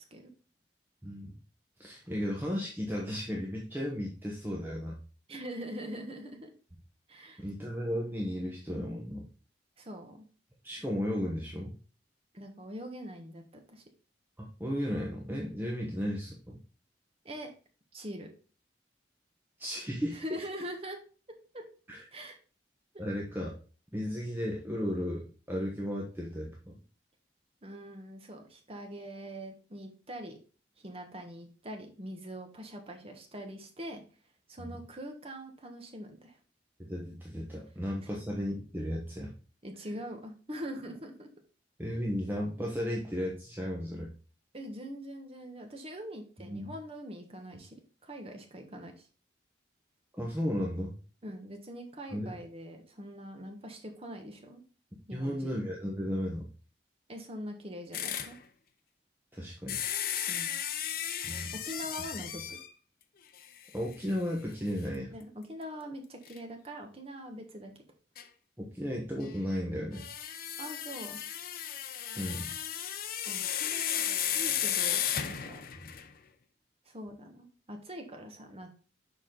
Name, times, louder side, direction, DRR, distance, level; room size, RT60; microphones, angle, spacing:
voice 1, 1.0-1.3 1.8-5.0 7.4-9.2 10.6-11.7 14.4-16.6 19.6-20.2 21.9-22.0 23.0-23.5 23.9-26.8 34.6-34.7 36.8-39.3 41.8-44.1 46.4-46.7 50.1-50.9 52.1-52.4 55.1-56.4 59.3-59.8 61.2-61.5 63.7-65.1 68.6-70.0 72.2-72.5, equal, 10° right, -2 dB, 1.0 m, -34 dB
voice 2, 5.3-6.5 7.1-7.4 9.8-10.2 12.3-13.4 13.7-13.8 17.2-17.5 17.9-18.3 20.1-21.0 21.5-21.7 22.1-22.4 27.6-30.3 30.8-34.0 34.5-36.4 39.6-41.3 44.5-49.1 51.2-54.6 55.1-55.6 57.1-58.4 60.3-60.6 61.5-62.6 65.1-67.7 70.6-71.2 73.3-75.6 76.8-78.7, equal, 35° right, 4 dB, 1.3 m, -43 dB
sound 1, 57.9-58.4 59.7-62.7 63.4-63.5 63.9-64.0 66.3-66.4 68.2-68.3 69.9-76.1, left 9 dB, 50° left, 0.6 m, -34 dB
6.8 x 4.8 x 3.8 m, 0.37 s
head